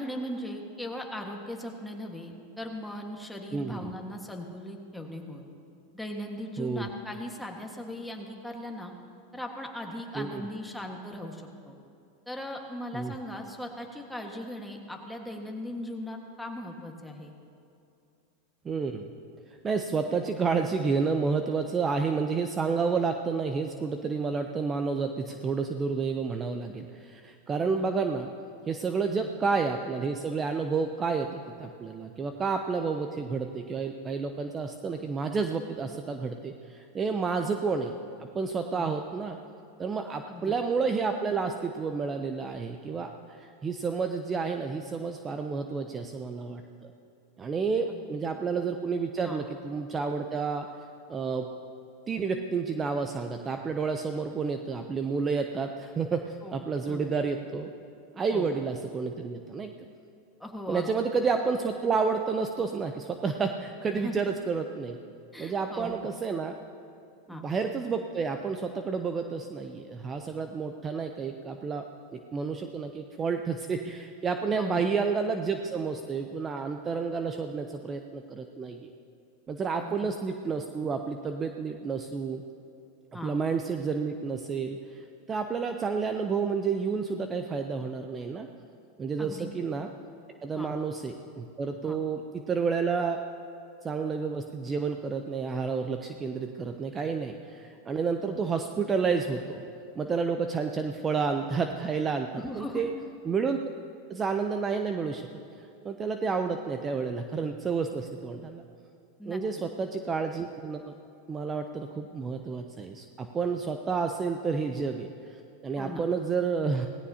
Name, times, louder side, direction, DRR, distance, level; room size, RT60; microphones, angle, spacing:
voice 1, 0.0-5.4 5.9-8.9 9.3-11.7 12.3-17.3 27.6-27.8 29.1-29.3 38.7-38.9 40.3-40.5 47.9-48.0 49.2-49.4 56.4-57.1 58.3-58.5 60.4-60.9 63.9-64.1 65.3-65.9 67.3-67.4 74.6-74.8 79.7-80.1 83.1-83.4 89.2-89.5 90.5-90.7 91.8-92.0 98.3-98.4 102.3-102.8 109.2-109.4 115.8-116.0, left 1 dB, 5° left, 1 dB, 1.5 m, -39 dB
voice 2, 3.5-3.9 6.6-6.9 10.1-10.4 12.9-13.1 18.6-19.0 19.5-28.3 28.7-39.4 39.8-46.9 47.4-50.7 51.1-51.5 52.1-57.7 58.2-59.9 60.7-65.0 65.4-66.6 67.3-78.9 79.5-82.4 83.2-88.5 89.0-89.9 90.4-92.2 92.5-93.2 93.8-99.6 99.9-102.9 103.3-103.6 104.1-105.3 105.8-108.6 109.3-110.9 111.3-115.4 115.6-116.9, right 5 dB, 20° right, 6 dB, 0.6 m, -30 dB
17.5 x 16.0 x 2.8 m, 2.6 s
supercardioid pair, 120°, 0 cm